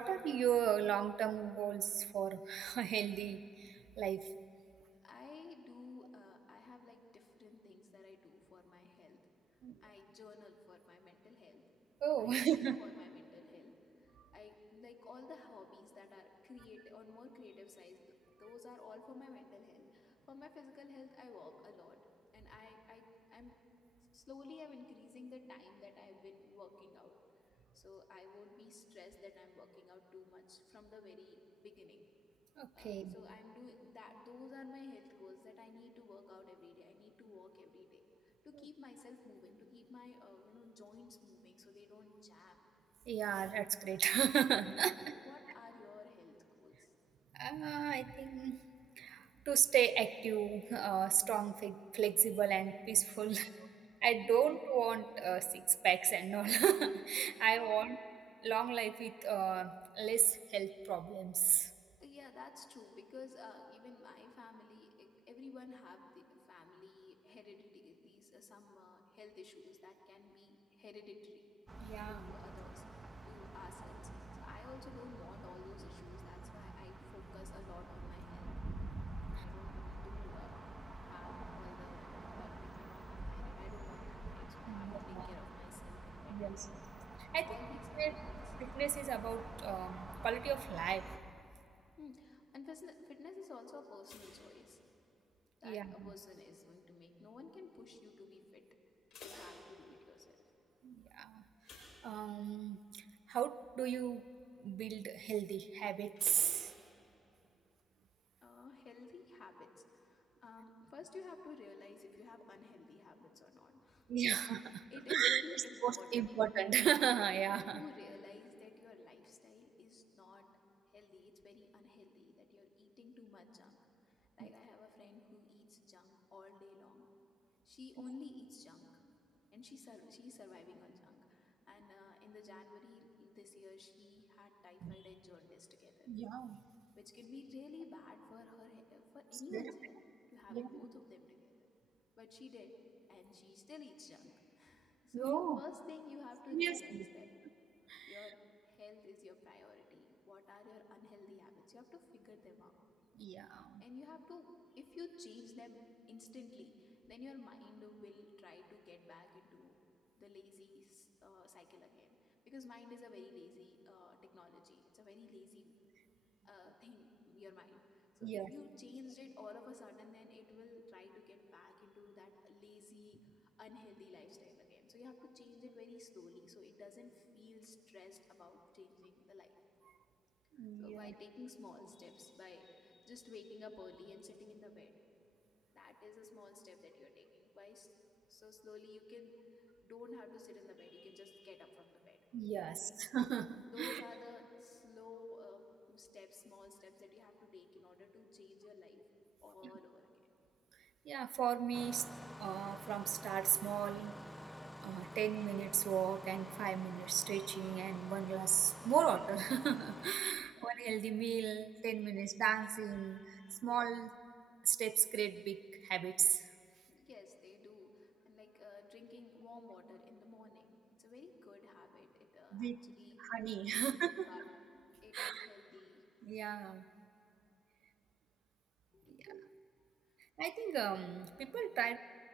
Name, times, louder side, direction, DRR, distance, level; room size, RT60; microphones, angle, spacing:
voice 1, 0.0-4.3 9.6-9.8 12.0-12.8 32.6-33.1 43.1-45.0 47.3-48.6 49.0-53.7 54.0-58.0 58.4-61.7 71.8-72.2 84.7-85.3 86.3-86.7 87.2-87.5 88.0-88.1 88.6-91.1 95.6-96.1 100.8-101.4 101.7-104.2 104.6-106.7 114.1-114.8 115.1-115.4 115.8-117.8 124.4-124.5 134.8-135.0 136.1-136.6 139.5-139.6 140.5-140.7 145.1-145.6 146.5-147.0 147.9-148.2 153.1-153.8 168.2-168.5 180.6-181.1 192.3-194.0 201.1-202.1 202.4-204.1 204.8-214.1 214.6-216.5 222.5-222.8 223.2-224.3 225.1-225.5 226.2-226.8 229.1-229.5 230.4-232.0, right 10 dB, 75° right, 16 dB, 0.7 m, -36 dB
voice 2, 5.0-9.2 9.8-11.7 12.2-22.0 22.3-23.6 24.1-27.2 27.7-32.0 32.7-42.7 45.1-47.3 53.1-53.7 54.2-54.4 57.3-57.8 62.0-71.4 72.1-78.5 79.3-80.6 81.0-86.7 87.5-88.5 92.0-94.8 95.6-98.7 99.2-100.5 108.4-114.3 114.7-116.4 117.7-120.5 120.9-123.8 124.1-127.1 127.6-129.0 129.5-136.1 137.0-140.0 140.3-141.5 142.2-142.8 143.1-147.3 148.1-148.4 148.7-152.7 153.4-155.8 156.1-159.8 160.2-165.7 166.4-167.8 168.2-179.6 180.8-184.9 185.7-187.9 188.3-192.2 192.5-192.9 193.7-199.0 199.4-200.1 210.3-210.5 211.9-212.1 213.0-213.6 216.9-223.2 223.7-223.8 224.3-224.4 225.0-226.1 228.9-229.2, left 4 dB, 55° left, 3 dB, 3.0 m, -55 dB
sound 1, 71.7-91.2, right 2 dB, 35° right, 2.4 m, -48 dB
sound 2, 94.0-95.5 95.7-96.3 96.9-97.2 97.5-97.6 98.0-98.1 98.8-100.3 101.6-102.7 103.1-103.4 103.7-103.8 106.2-107.4 107.6-107.7, left 3 dB, 70° left, 6.9 m, -55 dB
Engine starting, 201.7-210.1, left 1 dB, 10° left, 0.8 m, -50 dB
28.5 x 26.5 x 4.5 m, 3.0 s
supercardioid pair, 45°, 0 cm